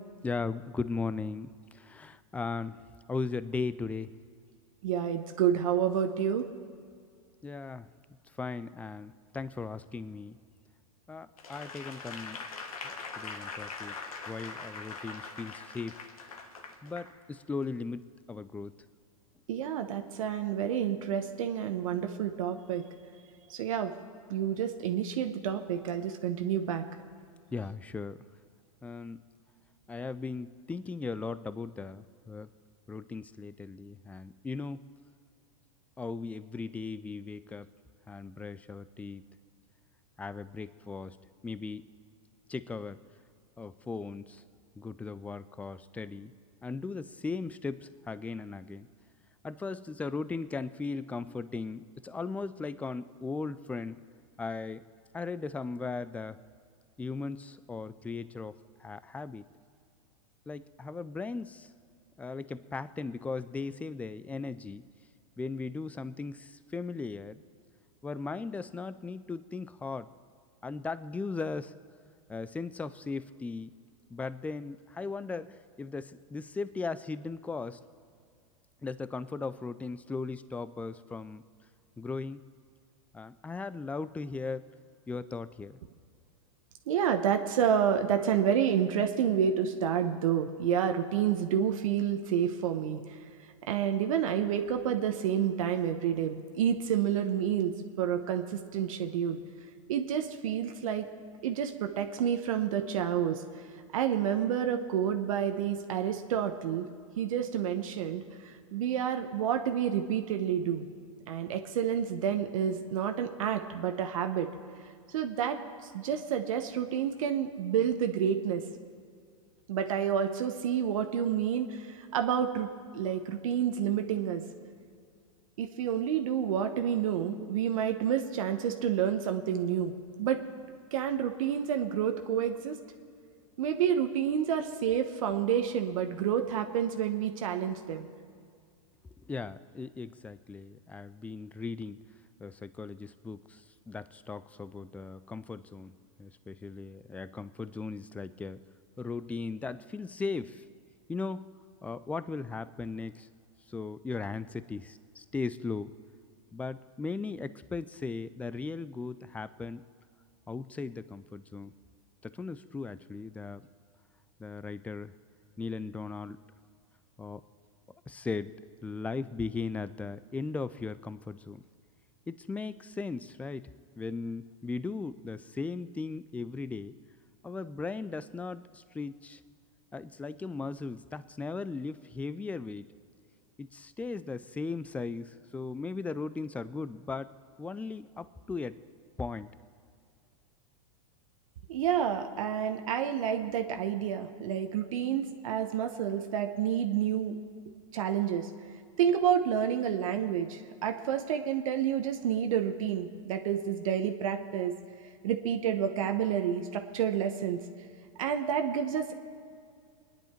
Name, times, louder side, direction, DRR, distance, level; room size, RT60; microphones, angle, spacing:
voice 1, 0.2-2.8 3.1-4.1 7.4-7.9 8.4-10.4 11.1-12.4 13.1-14.0 14.3-16.0 16.8-18.7 27.5-28.2 28.8-29.3 29.9-32.5 32.9-34.8 36.0-37.7 38.1-39.2 40.2-41.2 41.4-41.9 42.5-43.0 43.6-44.4 44.8-46.3 46.6-48.9 49.4-54.0 54.4-54.8 55.1-56.4 57.0-59.5 60.5-61.7 62.2-64.8 65.4-67.4 68.0-70.1 70.6-71.7 72.3-73.8 74.1-77.8 78.8-81.4 82.0-82.4 83.1-84.7 85.1-85.8 139.2-142.0 142.4-148.6 149.0-150.6 151.1-151.4 151.8-153.3 153.7-155.9 156.5-159.8 160.5-161.7 162.2-163.7 164.4-165.1 165.6-166.4 167.2-167.4 168.1-168.5 168.8-171.6 172.3-173.7 174.0-176.9 177.4-179.4 179.9-182.9 183.6-187.3 187.6-188.8 189.2-189.5, left 4 dB, 10° left, 15 dB, 0.4 m, -38 dB
voice 2, 4.8-6.5 19.5-22.8 23.5-23.9 24.3-26.8 86.9-93.2 93.7-97.7 98.0-99.4 99.9-101.0 101.4-103.4 103.9-106.9 107.2-110.8 111.3-114.5 115.1-115.6 115.9-118.6 119.7-122.7 122.9-124.4 125.6-129.9 130.2-130.4 130.9-132.8 133.6-138.1 191.7-197.4 197.9-198.5 199.0-204.8 205.2-207.6 208.2-209.1, right 9 dB, 70° right, 6 dB, 1.0 m, -29 dB
Applause / Crowd, 11.4-17.1 17.6-17.8, left 4 dB, 85° left, 1.5 m, -42 dB
23.5 x 10.5 x 4.5 m, 2.2 s
hypercardioid pair, 110°, 18 cm